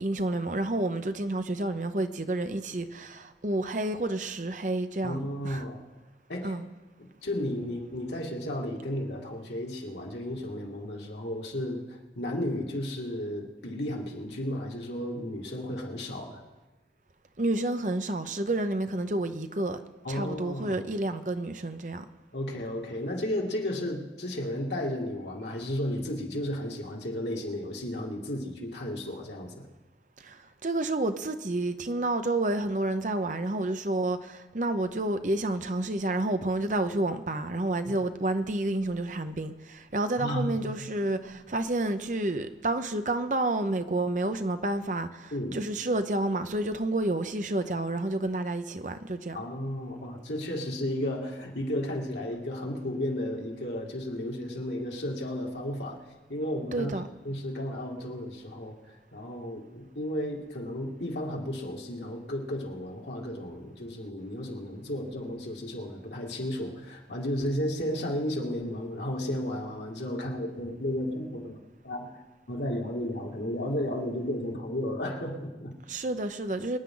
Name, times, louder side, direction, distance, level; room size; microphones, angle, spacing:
voice 1, 0.0-5.6 6.4-6.6 17.4-19.8 20.1-22.0 30.2-30.3 30.6-49.4 56.7-57.1 75.9-76.8, right 2 dB, 45° right, 0.7 m, -30 dB
voice 2, 5.0-5.8 6.3-6.6 7.0-16.4 20.0-20.8 22.3-29.7 40.2-40.7 45.3-45.6 49.3-56.0 56.3-56.9 57.2-71.6 71.8-72.1 72.5-75.7, left 1 dB, 80° left, 2.4 m, -33 dB
25.0 x 9.8 x 3.9 m
head